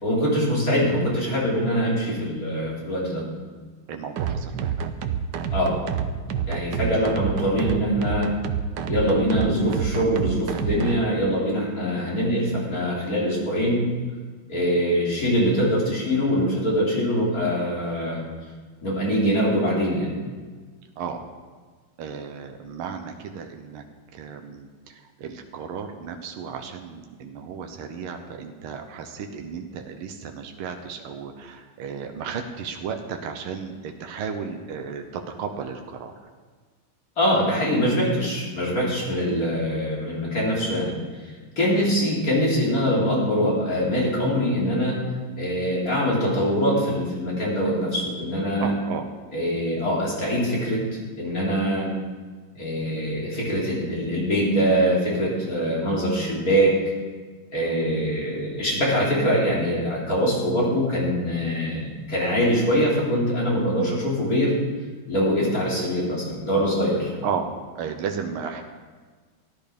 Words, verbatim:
وما كنتش مستعد، ما كنتش حابب إن أنا أمشي في ال في الوقت ده. إيه الموضوع حصل فعلًا؟ آه، يعني فجأة لمّا مضطرين إن إحنا يالّا بينا لظروف الشغل وظروف الدنيا، يالّا بينا إحنا هننقل، فإحنا خلال أسبوعين آآ شيل اللي تقدر تشيله واللي مش هتقدر تشيله نبقى نبقى نيجي ناخده بعدين يعني. آه. آآ معنى كده إنّك آمم القرار نَفْسه عشان إن هو سريع، فأنت حسّيت إن أنت لسّه ما شبعتش أو آآ ما خدتش وقتك عشان تحاول آآ تتقبّل القرار. آه، ده حقيقي ما شبعتش، ما شبعتش من ال من المكان نَفْسه يعني. كان نِفْسي كان نِفْسي إن أنا لمّا أكبر وأبقى مالك أمري إن أنا آآ أعمل تطوّرات في ال في المكان دوّة نَفْسه، إن أنا آه، آه. آآ آه، أستعيد فكرة إن أنا آآ فكرة ال ال البيت ده، فكرة آه، منظر الشباك، آآ الشباك على فكرة يعني كوصف برضه كان آه، كان عالي شوية، فكنت أنا ما باقدرش أشوفه غير لو وقفت على السرير مثلًا، ده وأنا صغير. آه. آآ لازم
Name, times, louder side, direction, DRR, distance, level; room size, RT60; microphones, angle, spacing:
voice 1, 0.0-3.2 5.5-5.8 6.5-8.3 8.9-13.8 14.5-18.2 18.8-20.1 37.2-40.9 41.6-45.0 45.4-48.7 49.3-50.8 51.2-51.9 52.6-56.8 57.5-64.5 65.1-67.1, equal, 40° left, -5 dB, 3.8 m, -23 dB
voice 2, 3.9-4.5 7.0-7.1 14.6-14.7 21.0-21.2 22.0-23.8 24.1-36.3 39.2-39.4 41.7-41.9 48.6-49.1 55.6-55.8 63.8-63.9 67.2-67.5 67.8-68.6, right 6 dB, 80° right, 5 dB, 1.8 m, -34 dB
sound 1, 4.2-11.0, right 7 dB, 65° right, 1.2 m, -28 dB
14.5 x 10.5 x 5.1 m, 1.5 s
omnidirectional pair, 2.3 m